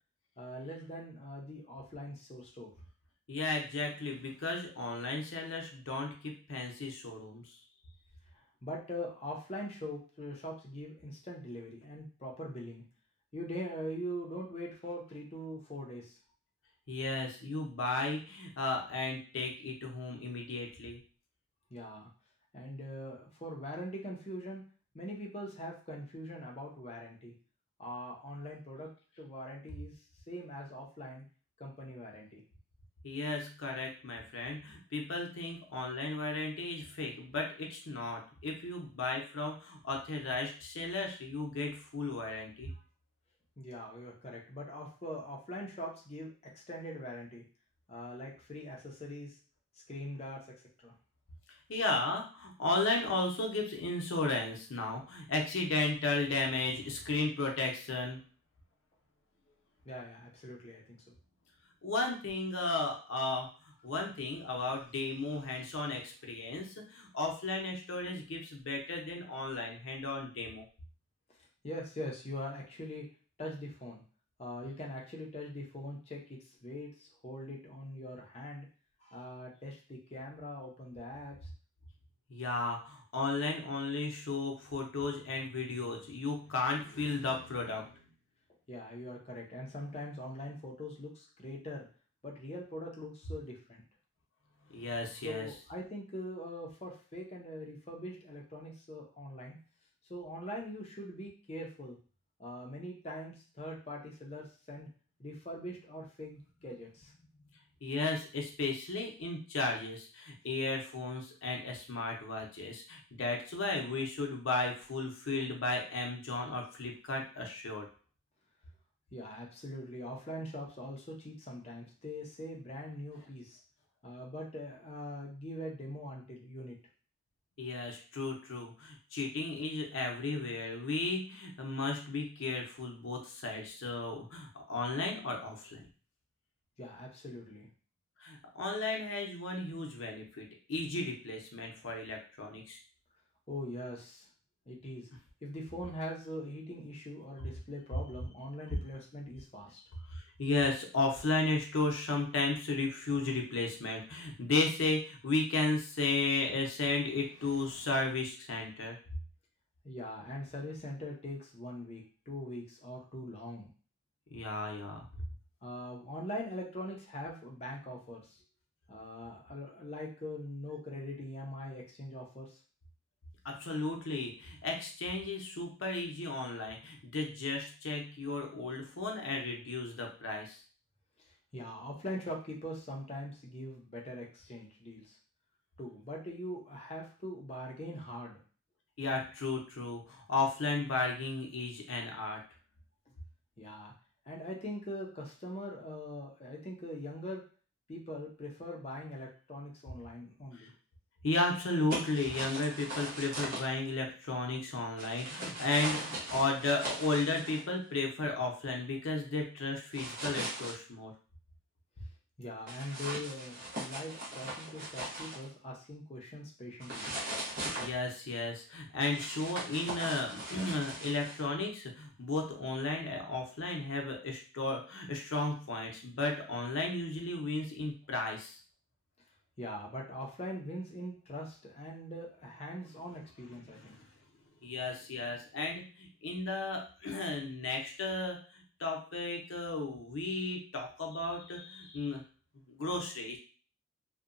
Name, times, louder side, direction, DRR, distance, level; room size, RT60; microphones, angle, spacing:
voice 1, 0.4-2.7 8.6-12.8 13.3-16.2 21.7-22.1 22.5-24.6 24.9-27.3 27.8-28.9 29.2-29.9 30.3-31.2 31.6-32.4 42.7-42.8 43.6-47.4 47.9-49.4 49.9-50.5 50.8-50.9 59.8-61.1 71.6-73.1 73.4-74.0 74.4-78.7 79.0-81.4 88.7-91.9 92.2-93.8 95.2-99.6 100.1-102.0 102.4-104.9 105.2-107.1 119.1-123.6 124.0-126.8 136.8-137.7 143.5-144.3 144.7-145.1 145.4-149.8 159.8-163.7 165.6-168.4 168.9-172.6 181.2-185.2 185.8-188.4 193.6-193.9 194.3-197.4 197.9-200.7 212.4-217.2 229.6-233.9, left 1 dB, 30° left, -1 dB, 0.6 m, -42 dB
voice 2, 3.3-7.6 16.9-21.0 33.0-42.7 51.7-58.2 61.8-63.5 63.8-70.6 82.3-88.1 94.7-95.5 107.8-117.8 127.6-135.8 138.2-142.8 150.1-159.0 164.3-165.2 173.4-180.6 189.0-192.4 200.5-200.7 201.2-211.1 217.8-228.6 233.8-234.1 234.6-242.2 242.7-243.4, left 3 dB, 85° left, 2 dB, 0.6 m, -34 dB
sound 1, 201.9-203.6 205.0-207.6 209.9-210.7 212.7-215.5 216.8-217.9 219.1-221.4, right 1 dB, 45° right, 0.9 m, -39 dB
2.8 x 2.2 x 2.5 m, 0.39 s
head